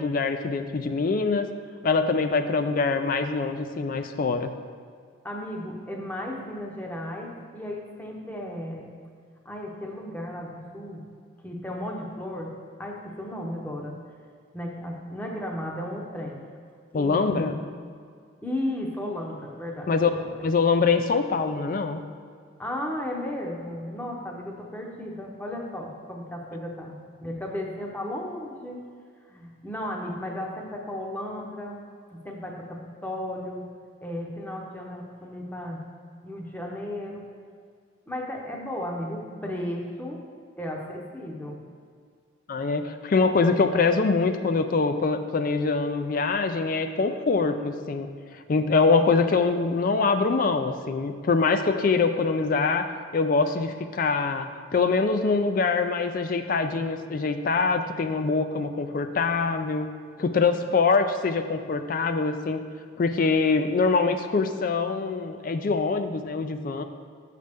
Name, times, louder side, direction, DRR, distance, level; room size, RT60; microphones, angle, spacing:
voice 1, 0.0-1.5 1.8-4.5 16.9-17.6 19.9-20.1 20.4-22.0 42.5-59.9 60.2-62.6 63.0-66.8, left 4 dB, 45° left, 8 dB, 0.3 m, -24 dB
voice 2, 5.2-8.9 9.4-11.0 11.4-12.5 12.8-14.0 14.5-16.4 16.9-17.5 18.4-20.3 22.6-28.8 29.3-31.8 32.1-33.7 34.0-35.8 36.2-37.3 38.1-40.2 40.6-41.6, left 1 dB, 10° left, -1 dB, 0.7 m, -34 dB
7.5 x 6.6 x 3.5 m, 2.1 s
head